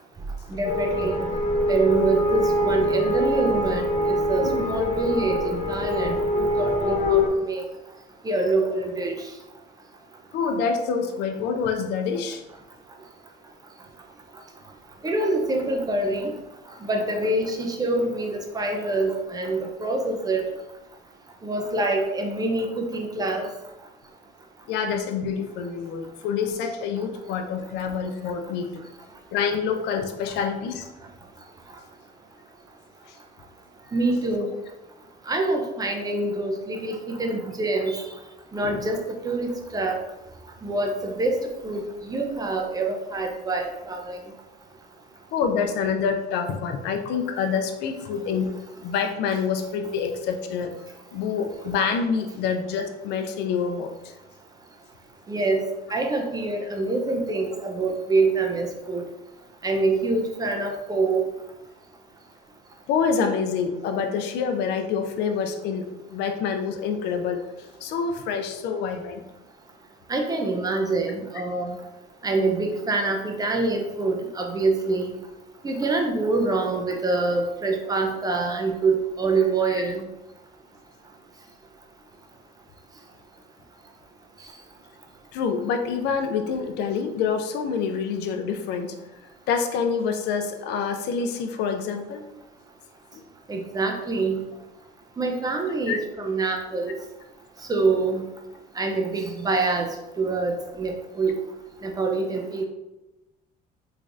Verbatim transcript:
Definitely. I remember this one elderly woman is a small village in Thailand who taught me how to make a local dish. Oh, that sounds great. What was the dish? It was a simple curry, but the way she showed me the spices and the process it was like a mini cooking class. Yeah, that's a beautiful memory. Food is such a huge part of travel for me too. Trying local specialties. Me too. I love finding those little hidden gems, not just the tourist stuff. What's the best food you have ever had while traveling? Oh, that's another tough one. I think uh, the street food in Batman was pretty exceptional. Boo, banh mi that just melts in your mouth. Yes, I have heard amazing things about Vietnamese food. I'm a huge fan of pho. Pho is amazing, uh, but the sheer variety of flavors in Batman was incredible. So fresh, so vibrant. I can imagine. Uh, I'm a big fan of Italian food, obviously. You cannot go wrong with a fresh pasta and good olive oil. True, but even within Italy, there are so many religion differences. Tuscany versus uh, Sicily, for example. Exactly. My family is from Naples, so I'm a big bias towards Nepal- Neapolitan people.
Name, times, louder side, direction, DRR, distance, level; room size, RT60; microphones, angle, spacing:
voice 1, 0.5-1.2 1.7-7.6 8.2-9.3 15.0-16.3 16.8-20.4 21.4-23.5 33.9-34.5 35.3-38.1 38.5-40.0 40.6-44.3 55.3-55.6 55.9-59.0 59.6-61.3 70.1-71.8 72.2-75.1 75.6-80.1 93.5-94.4 95.2-97.0 97.7-98.2 98.8-101.3 101.8-102.6, right 3 dB, 20° right, 2 dB, 0.6 m, -25 dB
air raid sirens, 0.6-7.3, left 1 dB, 45° left, 0.6 m, -24 dB
voice 2, 10.3-12.4 24.7-28.8 29.3-30.9 33.1-33.2 38.6-38.7 45.3-48.5 48.8-50.8 51.1-54.1 62.9-69.2 79.8-79.9 85.3-88.9 89.5-92.2 93.1-93.2 95.9-96.0, left 6 dB, 85° left, 5 dB, 0.4 m, -27 dB
3.5 x 3.2 x 2.6 m, 1.0 s
cardioid pair, 110°, 17 cm